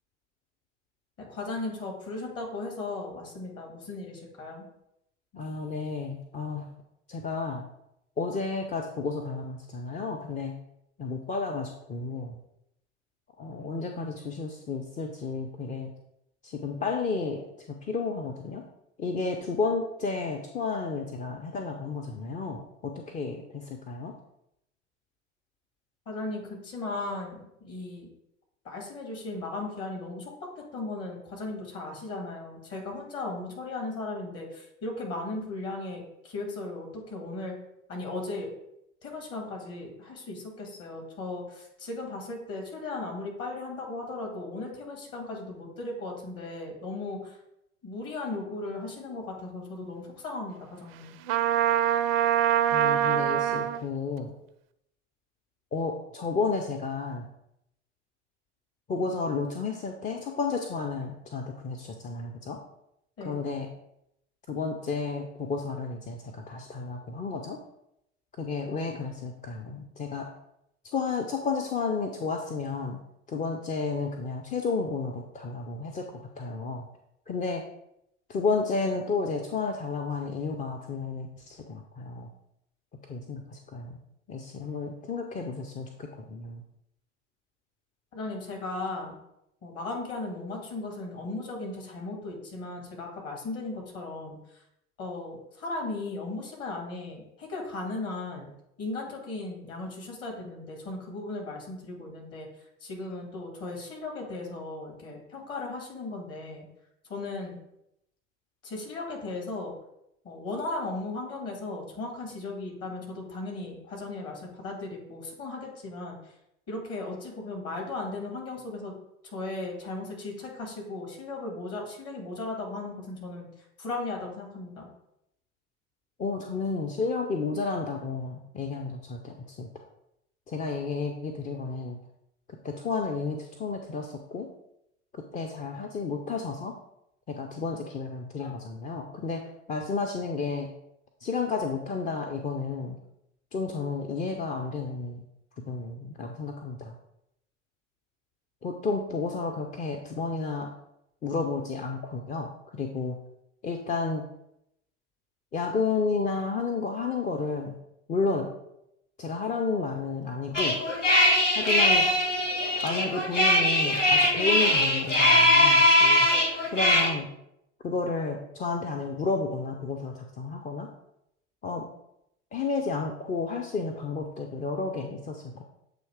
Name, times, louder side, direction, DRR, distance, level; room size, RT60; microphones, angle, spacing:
voice 1, 1.2-4.7 26.1-28.1 28.6-37.5 37.9-38.5 39.0-47.4 47.8-51.2 63.2-63.4 88.1-89.2 89.6-94.4 95.0-98.5 98.8-102.5 102.8-106.7 107.1-107.6 108.6-109.7 110.2-116.2 116.7-118.9 119.3-123.5 123.8-124.9, left 2 dB, 40° left, 1 dB, 2.1 m, -36 dB
voice 2, 5.3-6.7 7.1-7.7 8.2-10.5 11.0-12.3 13.4-15.9 16.4-17.4 17.7-18.6 19.0-24.1 52.7-54.3 55.7-57.3 58.9-62.6 63.2-63.7 64.5-67.6 68.4-70.2 70.9-73.0 73.3-76.0 76.4-76.8 77.3-77.6 78.3-82.3 83.1-83.9 84.3-86.6 126.2-129.7 130.5-132.0 132.6-134.5 135.1-136.7 137.3-139.4 139.7-140.7 141.2-143.0 143.5-145.2 145.7-146.9 148.6-150.7 151.2-153.2 153.6-154.2 155.5-157.7 158.1-158.5 159.2-160.8 161.6-162.1 162.8-166.3 166.7-167.3 167.8-170.9 171.6-171.8 172.5-175.6, left 4 dB, 20° left, 3 dB, 0.5 m, -32 dB
Trumpet, 51.3-53.8, right 11 dB, 55° right, 0.4 m, -24 dB
sound 1, 160.5-167.1, left 1 dB, 90° left, 0.8 m, -21 dB
7.6 x 2.9 x 4.7 m, 0.80 s
figure-of-eight pair, 70°, 36 cm